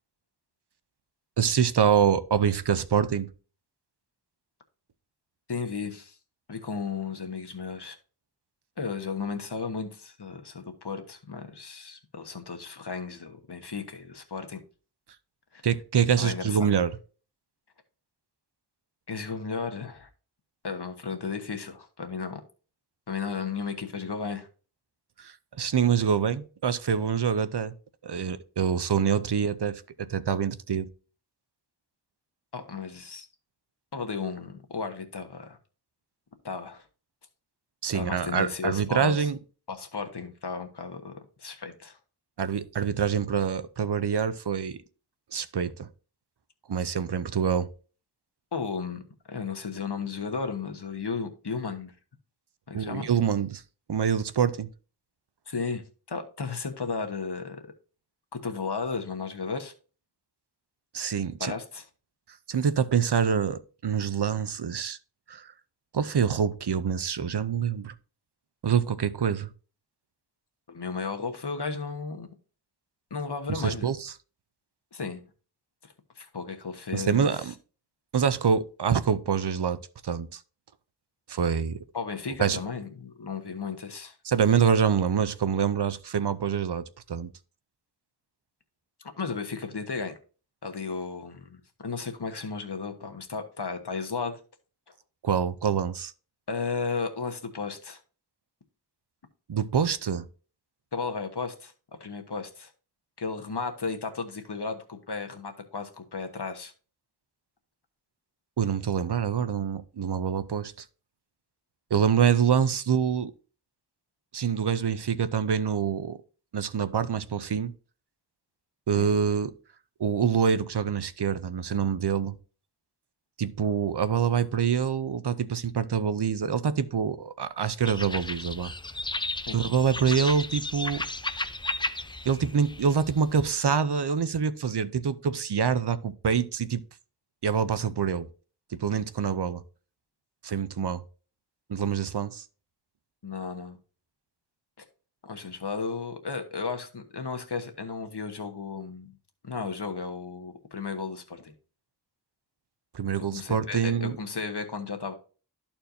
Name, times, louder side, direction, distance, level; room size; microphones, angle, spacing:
voice 1, 1.4-3.3 15.6-17.0 25.2-27.7 28.0-30.9 37.8-39.4 42.4-44.8 45.3-45.9 46.7-47.7 52.7-53.6 53.9-54.7 60.9-61.5 62.5-65.0 65.3-65.5 65.9-67.9 68.6-69.5 73.5-74.1 76.9-77.5 78.1-80.4 81.3-81.8 82.4-82.6 84.2-87.3 95.2-96.1 99.5-100.3 108.6-110.7 111.9-113.3 114.3-116.2 116.5-117.7 118.9-119.5 120.0-122.3 123.4-128.7 129.5-131.1 132.3-136.8 137.4-138.3 138.8-139.6 140.4-141.0 141.7-142.4 152.9-154.2, right 7 dB, 70° right, 0.7 m, -26 dB
voice 2, 5.5-6.2 6.5-8.0 8.8-14.6 15.5-15.6 16.2-16.6 19.1-20.1 20.6-22.4 23.1-24.5 32.5-33.3 33.9-35.6 36.4-36.8 37.9-39.3 39.7-42.0 48.5-49.0 49.3-51.9 52.7-53.1 55.5-57.6 58.3-59.7 61.4-61.8 70.7-72.3 73.1-73.9 74.9-75.2 76.2-77.3 81.9-84.2 89.0-90.2 90.6-94.4 94.9-95.0 96.5-98.0 100.9-101.7 102.0-102.7 103.2-106.7 118.9-119.1 129.5-129.6 143.2-143.8 145.2-149.1 149.4-151.5 153.3-155.1, left 5 dB, 75° left, 1.3 m, -34 dB
sound 1, 127.9-133.4, left 2 dB, 10° left, 0.4 m, -34 dB
13.0 x 4.4 x 2.7 m
wide cardioid pair, 45°, 41 cm